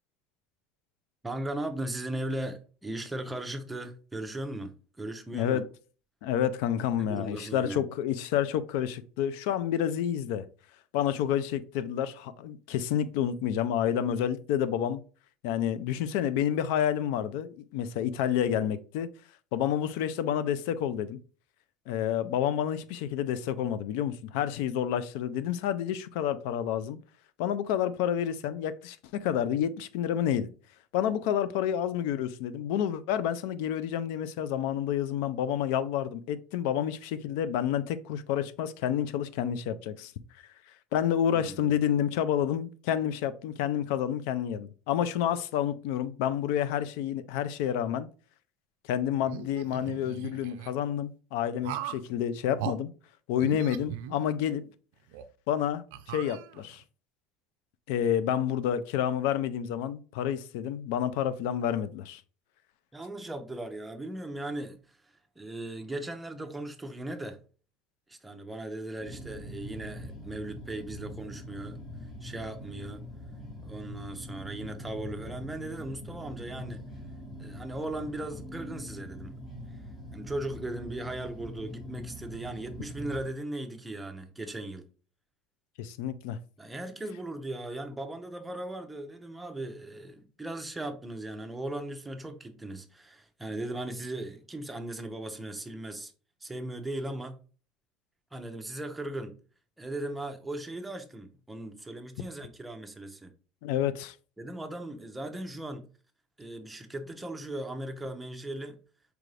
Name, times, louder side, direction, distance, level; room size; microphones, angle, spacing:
voice 1, 1.2-5.6 7.0-7.9 41.3-41.6 62.9-67.4 68.1-71.8 72.2-73.0 73.6-76.8 77.4-79.3 80.1-84.9 86.6-96.1 96.4-97.4 98.3-99.4 99.8-103.3 104.4-105.8 106.4-108.8, right 1 dB, 5° right, 0.5 m, -38 dB
voice 2, 5.3-5.7 6.2-10.5 10.9-15.0 15.4-19.1 19.5-21.2 21.9-27.0 27.4-30.5 30.9-40.1 40.9-48.1 48.9-52.9 53.3-54.6 55.5-56.8 57.9-62.2 85.8-86.4 103.6-104.1, left 10 dB, 70° left, 0.4 m, -29 dB
sound 1, 49.2-50.7 51.6-52.1 52.6-52.8 53.4-54.6 55.1-55.2 55.9-56.8, right 10 dB, 85° right, 0.4 m, -38 dB
sound 2, 69.0-83.3, left 1 dB, 30° left, 1.1 m, -43 dB
4.6 x 2.5 x 3.2 m
cardioid pair, 150°, 0 cm